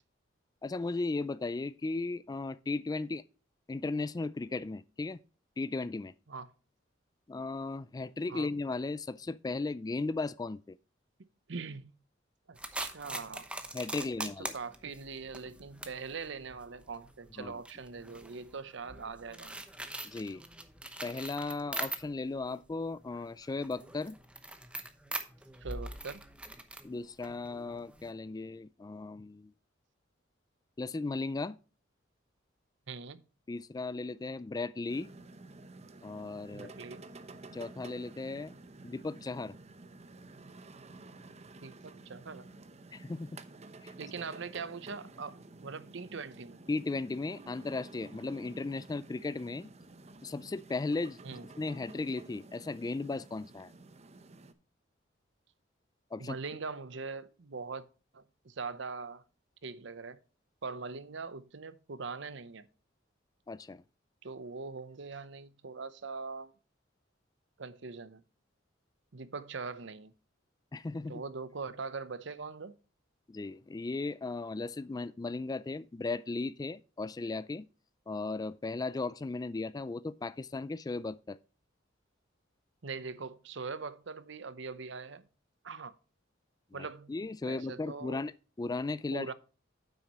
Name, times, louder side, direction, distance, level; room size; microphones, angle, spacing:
voice 1, 0.6-3.2 3.7-5.2 5.6-6.1 7.3-10.8 13.7-14.5 17.4-17.5 20.0-20.4 21.0-24.2 26.8-29.5 30.8-31.6 33.5-35.1 36.0-36.7 37.5-38.5 38.8-39.5 42.9-43.4 43.8-43.9 46.7-49.7 50.2-51.2 51.6-53.7 56.1-56.4 63.5-63.8 70.7-71.2 73.3-77.7 78.1-81.4 86.8-88.3 88.6-89.3, left 3 dB, 20° left, 0.3 m, -36 dB
voice 2, 11.5-11.9 12.5-13.5 14.0-19.6 25.6-26.2 32.9-33.2 36.5-37.0 41.6-42.5 44.0-46.6 51.2-51.5 56.2-57.9 58.1-59.2 59.6-60.2 60.6-62.7 64.2-66.5 67.6-68.2 69.1-70.1 71.1-72.7 82.8-85.2 85.6-85.9 86.7-87.2 87.4-88.3 89.1-89.3, right 4 dB, 65° right, 0.8 m, -42 dB
sound 1, 12.6-22.4 22.7-28.1, right 2 dB, 5° right, 0.9 m, -43 dB
sound 2, 34.9-54.5, right 2 dB, 35° right, 0.8 m, -52 dB
9.4 x 7.9 x 3.0 m
head